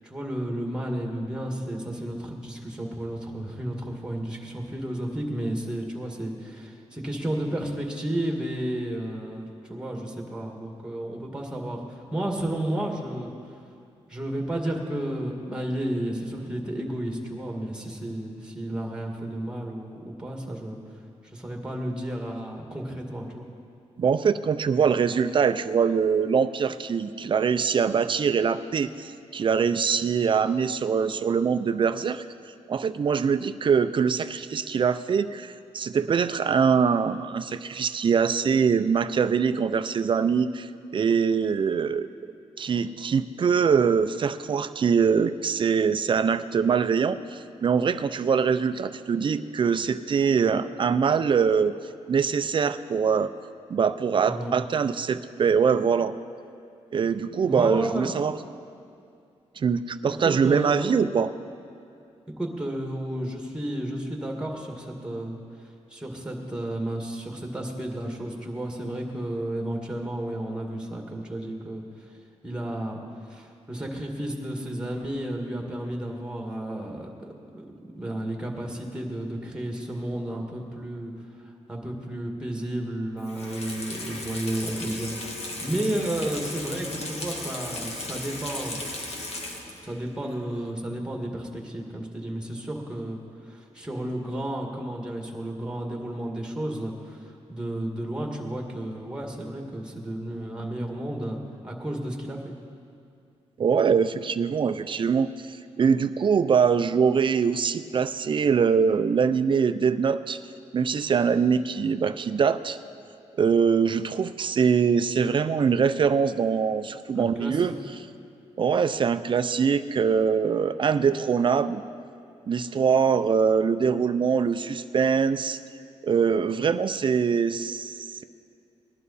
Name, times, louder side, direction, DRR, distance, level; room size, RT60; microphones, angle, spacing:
voice 1, 0.0-13.3 14.1-20.8 21.3-23.5 54.2-54.5 57.5-58.1 60.2-61.1 62.4-65.4 65.9-71.8 72.4-73.0 73.3-77.1 77.5-81.1 81.7-85.3 85.6-88.8 89.8-93.2 93.5-97.2 97.5-101.4 101.6-102.5 117.2-117.6, right 1 dB, 10° right, 1 dB, 2.0 m, -32 dB
voice 2, 24.0-32.2 32.7-40.7 40.9-42.1 42.6-51.7 52.1-53.3 53.7-56.1 56.9-58.4 59.6-61.3 103.6-110.4 110.7-112.8 113.4-117.7 118.6-121.8 122.5-125.6 126.0-128.2, right 6 dB, 45° right, 11 dB, 0.5 m, -23 dB
Water tap faucet / Sink (filling or washing), 83.2-89.9 90.3-90.4, left 2 dB, 65° left, 2.0 m, -36 dB
20.0 x 11.5 x 4.2 m, 2.4 s
cardioid pair, 95°, 12 cm